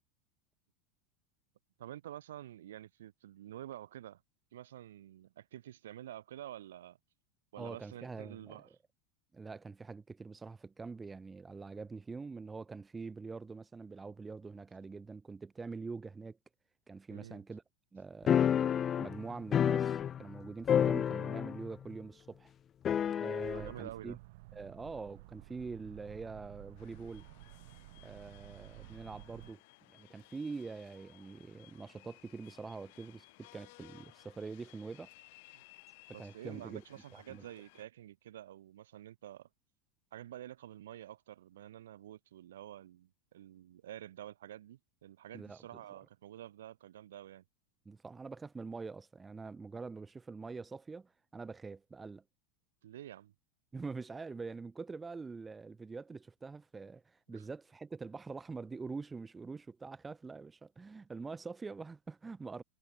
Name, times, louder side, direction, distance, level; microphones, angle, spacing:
voice 1, 1.8-4.2 4.5-7.0 7.5-8.7 17.1-17.4 23.5-24.2 35.5-35.6 36.1-39.5 40.1-47.4 52.8-53.3 57.3-57.5, right 12 dB, 85° right, 3.0 m, -49 dB
voice 2, 7.6-8.6 9.3-16.4 16.9-17.6 17.9-18.6 19.0-22.5 23.2-24.2 24.5-27.3 28.0-29.6 29.9-35.1 36.1-36.8 37.1-37.4 45.3-45.6 47.9-52.2 53.7-62.6, right 4 dB, 15° right, 0.7 m, -45 dB
sound 1, 18.3-20.4 20.7-21.7 21.9-22.0 22.9-23.7, left 9 dB, 30° left, 0.3 m, -29 dB
sound 2, 23.4-29.5, right 23 dB, 65° right, 3.3 m, -53 dB
sound 3, 26.8-37.8, left 24 dB, 65° left, 4.6 m, -60 dB
hypercardioid pair, 110°, 0 cm